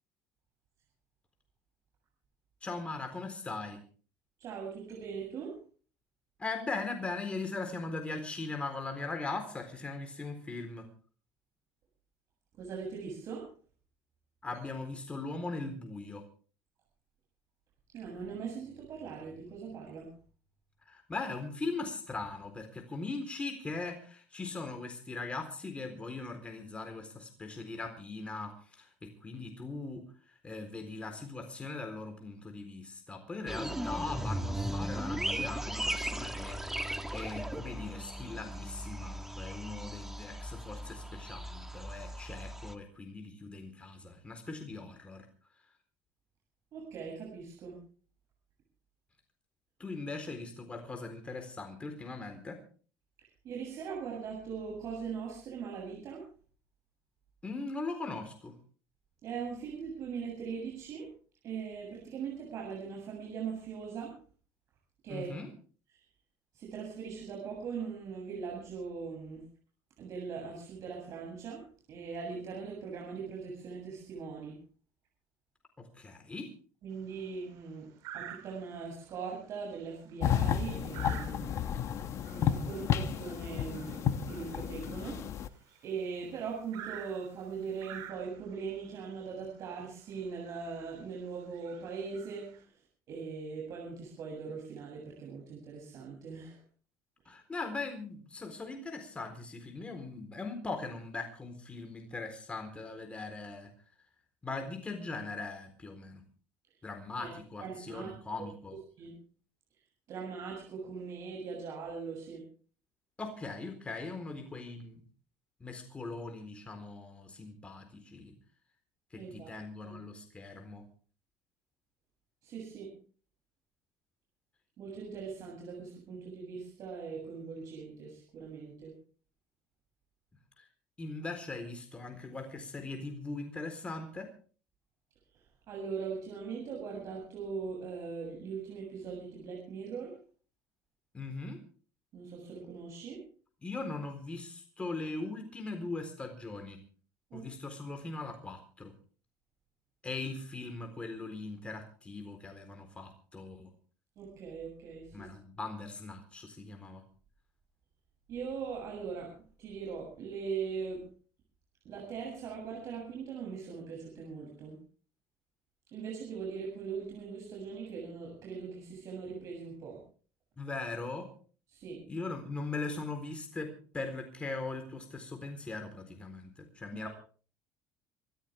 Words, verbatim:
Ciao Mara, come stai? Ciao, tutto bene tu? Eh, bene, bene, ieri sera siamo andati al cinema con la mia ragazza e ci siamo visti un film. Cosa avete visto? Abbiamo visto L'uomo nel buio. No, non ne ho mai sentito parlare, di cosa parla? Beh, è un film strano perché cominci che ci sono questi ragazzi che vogliono organizzare questa specie di rapina e quindi tu eh, vedi la situazione dal loro punto di vista. Poi in realtà vanno a fare la rapina a una persona che è, come dire, skillatissima, cioè uno delle ex forze speciali, però è cieco e quindi li chiude in casa. È una specie di horror. Ok, capisco. Tu invece hai visto qualcosa di interessante ultimamente? Ieri sera ho guardato Cose Nostre, Malavita. Mm, non lo conosco. È un film del duemilatredici e praticamente parla di una famiglia mafiosa che Mhm. si trasferisce da poco in un villaggio mh, del, a sud della Francia e all'interno del programma di protezione testimoni. Ok. Quindi mh, ha tutta una scorta dell'F B I e di tutte le persone mh, che li proteggono, e però appunto fa vedere un po' i problemi che hanno ad adattarsi nel, nel nuovo paese, e poi non ti spoilerò il finale perché è molto interessante. No, beh, so- sono interessanti questi film. Io un- è un po' che non becco un film interessante da vedere. Ma di che genere è più o meno? È Drammatico, azione, drammatico, comico? sì. Drammatico, commedia, giallo, sì. Ok, ok, è uno di quei mescoloni, diciamo, simpatici che ti tengono Esatto. allo schermo. Sì, sì. Molto interessante da questo punto di vista e coinvolgente sicuramente. Invece hai visto anche qualche serie T V interessante? Allora, ultimamente ho guardato eh, gli ultimi episodi di Black Mirror, Mhm. non so se lo conosci. Io non ho visto le ultime due stagioni, ho Ok. visto solo fino alla quattro. È il film quello lì interattivo che avevano fatto, Ok, ok, sì, come era? sì. Bandersnatch si chiamava. Io allora ti dirò, le- la terza, la quarta e la quinta non mi sono piaciute molto. Invece devo dire che le ultime due stagioni credo, credo che si siano ripresi un po'. Vero? Sì. Io no- non me le sono viste perché ho il tuo stesso pensiero praticamente. Cioè mi era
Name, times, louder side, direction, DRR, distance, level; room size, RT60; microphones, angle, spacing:
voice 1, 2.6-3.8 6.4-10.9 14.4-16.2 20.8-45.3 49.8-52.6 57.4-58.5 65.1-65.5 75.8-76.5 97.3-103.7 104.4-106.2 106.8-108.8 113.2-115.0 115.6-118.3 119.1-120.8 130.6-130.7 131.0-134.3 141.1-141.6 143.6-146.8 147.3-148.9 150.0-153.7 155.1-157.0 170.6-171.3 172.1-177.1, left 3 dB, 20° left, 5 dB, 4.0 m, -40 dB
voice 2, 4.4-5.6 12.6-13.5 17.9-20.1 46.7-47.8 53.2-56.2 59.2-61.1 61.4-64.2 65.0-65.3 65.9-66.0 66.5-69.5 70.0-74.6 76.8-81.6 82.3-85.2 85.8-92.8 93.1-96.6 107.2-107.3 107.6-108.1 109.0-109.1 110.1-112.4 119.2-119.6 119.8-120.0 122.4-122.9 124.8-128.9 135.7-140.1 142.1-143.2 147.3-147.4 154.2-155.3 158.3-159.3 159.6-161.0 161.8-164.8 165.9-170.0 171.7-172.0, right 5 dB, 50° right, -1 dB, 7.5 m, -40 dB
sound 1, 33.5-42.7, right 1 dB, 5° right, 1.6 m, -37 dB
sound 2, 76.9-77.3 78.0-78.8 79.3-79.5 79.7-86.0 86.7-88.6 89.6-89.7 90.1-90.2 90.8-91.0 91.5-92.6, right 10 dB, 75° right, 5.1 m, -49 dB
sound 3, 80.2-85.5, left 9 dB, 50° left, 1.3 m, -32 dB
26.5 x 13.5 x 3.5 m, 0.40 s
cardioid pair, 115°, 6 cm